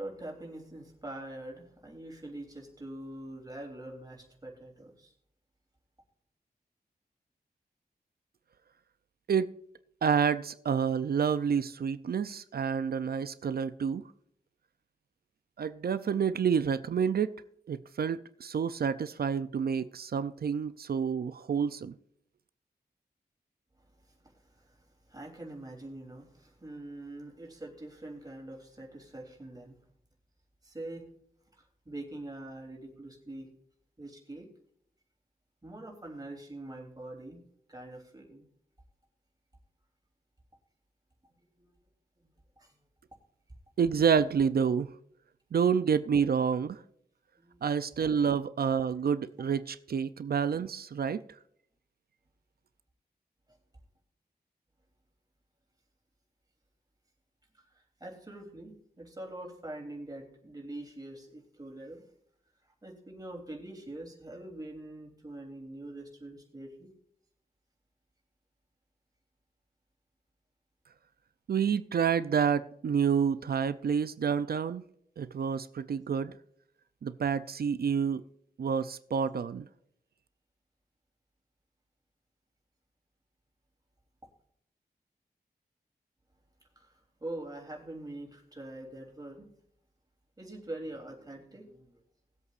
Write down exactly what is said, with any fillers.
Tapping is inspired. I usually just do regular mashed potatoes. It adds a lovely sweetness and a nice color too. I definitely recommend it. It felt so satisfying to make something so wholesome. I can imagine, you know. Hmm, it's a different kind of satisfaction than, say, baking a ridiculously rich cake. More of a nourishing my body kind of feeling. Exactly, though. Don't get me wrong. I still love a good rich cake balance, right? Absolutely. It's all about finding that delicious equilibrium. And speaking of delicious, have you been to any new restaurants lately? We tried that new Thai place downtown. It was pretty good. The pad see ew was spot on. Oh, I have been meaning to try that one. Is it very authentic?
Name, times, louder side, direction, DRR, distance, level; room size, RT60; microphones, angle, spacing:
voice 1, 0.0-5.1 23.8-29.7 30.6-31.1 31.8-33.5 34.0-34.5 35.6-37.4 37.7-38.4 41.2-41.3 41.6-41.7 42.2-42.3 42.6-42.7 47.4-47.7 57.5-57.6 58.0-62.0 62.8-66.9 86.7-86.9 87.2-89.5 90.4-92.0, right 1 dB, 25° right, 0 dB, 3.3 m, -44 dB
voice 2, 10.0-14.0 15.6-17.3 17.7-21.9 43.8-44.9 45.5-46.8 47.6-51.2 71.5-74.8 75.2-76.4 77.0-78.2 78.6-79.7, right 7 dB, 70° right, 12 dB, 0.5 m, -28 dB
20.0 x 8.1 x 2.5 m, 0.71 s
wide cardioid pair, 110°, 16 cm